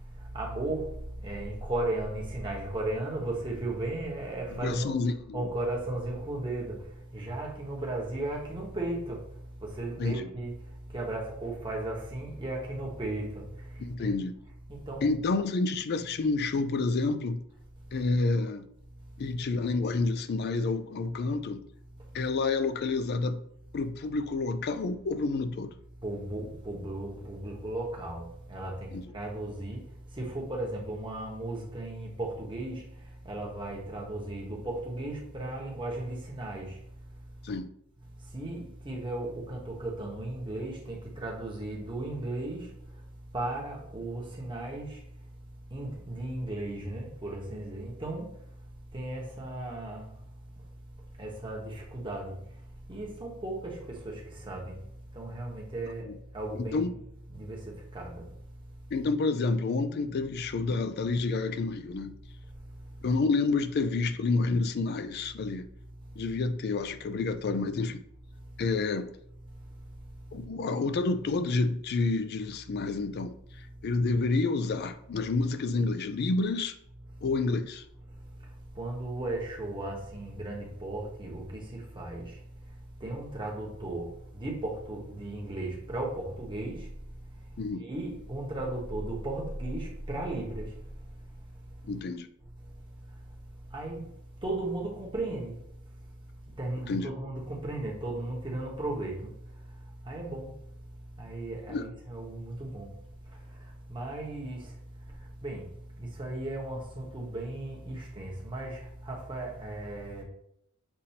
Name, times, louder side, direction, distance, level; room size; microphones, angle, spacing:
voice 1, 0.2-4.9 5.3-9.3 9.6-14.1 14.7-15.1 26.0-29.8 30.1-36.8 38.3-42.7 43.3-45.0 45.7-48.3 48.9-50.1 51.2-52.4 52.9-54.7 55.1-56.1 56.3-57.0 57.3-58.3 78.7-82.4 83.0-86.9 87.8-90.8 93.7-94.1 94.4-95.6 96.6-99.3 100.0-100.5 101.2-102.9 103.3-104.8 105.1-105.7 106.0-110.2, right 2 dB, 20° right, 1.1 m, -36 dB
voice 2, 4.6-5.4 10.0-10.3 13.8-14.3 15.0-17.4 17.9-18.7 19.2-21.6 22.1-23.4 23.7-25.7 28.9-29.0 37.4-37.7 56.1-56.2 56.5-56.9 58.9-62.1 63.0-65.7 66.2-68.0 68.6-69.1 70.3-73.3 73.8-76.7 77.2-77.8 87.6-87.9 91.8-92.3 96.9-97.1 101.7-101.8, left 3 dB, 50° left, 0.4 m, -29 dB
6.7 x 2.7 x 2.8 m
head